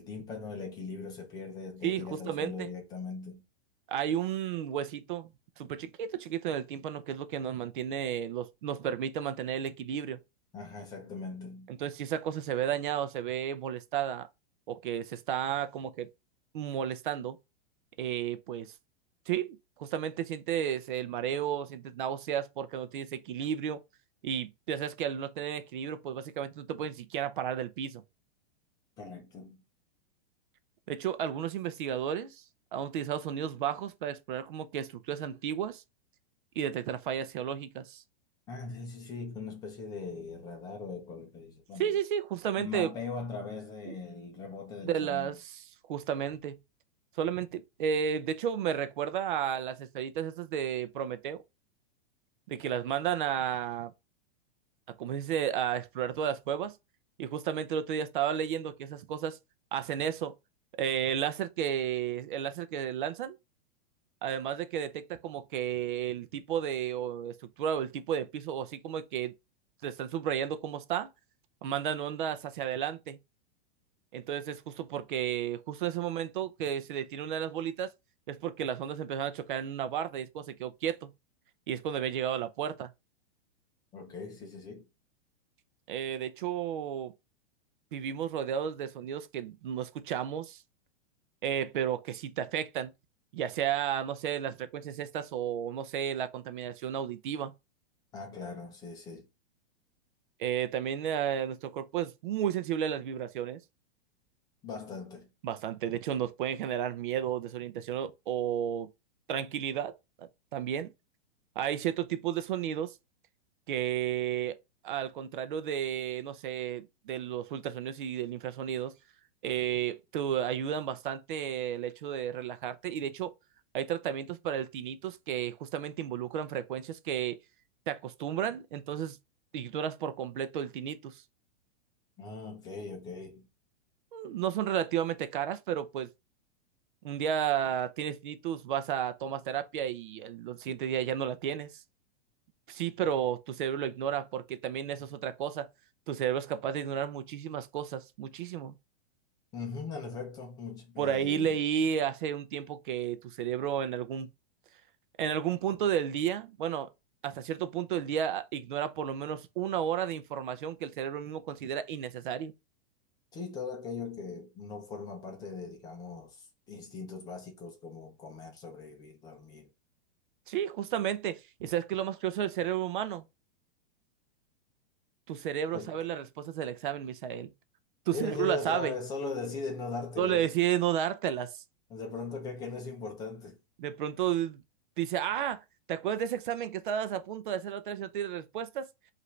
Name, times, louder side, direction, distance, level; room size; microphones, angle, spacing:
voice 1, 0.0-3.4 10.5-11.7 29.0-29.6 38.5-41.9 42.6-45.3 83.9-84.9 98.1-99.3 104.6-105.3 132.2-133.5 145.0-145.1 149.5-151.6 163.3-169.7 175.7-175.9 178.1-180.5 181.9-183.6, left 4 dB, 10° left, 0.5 m, -40 dB
voice 2, 1.8-2.7 3.9-5.3 5.6-10.2 11.7-14.3 14.7-16.1 16.5-17.4 18.0-18.7 19.3-23.8 24.2-28.0 30.9-32.4 32.7-35.8 36.6-38.0 41.8-42.9 43.9-44.0 44.8-46.6 47.2-51.4 52.5-53.9 54.9-56.8 57.2-59.4 59.7-60.3 60.8-63.4 64.2-69.3 69.8-71.1 71.6-73.2 74.1-77.9 78.3-81.1 81.7-82.9 85.9-87.1 87.9-90.6 91.4-92.9 93.3-97.5 100.4-103.6 105.4-108.9 109.3-109.9 110.2-110.9 111.6-113.0 113.7-114.6 114.8-118.9 119.4-123.3 123.7-127.4 127.9-129.2 129.5-131.2 134.1-136.1 137.0-141.7 142.7-145.7 146.1-148.7 151.0-154.3 155.2-156.9 157.2-162.5 170.5-173.2 175.3-177.5 178.1-178.9 180.2-181.6 183.8-184.6 185.0-185.6 185.9-188.9, right 9 dB, 55° right, 0.6 m, -32 dB
5.3 x 2.6 x 3.2 m
supercardioid pair, 165°, 31 cm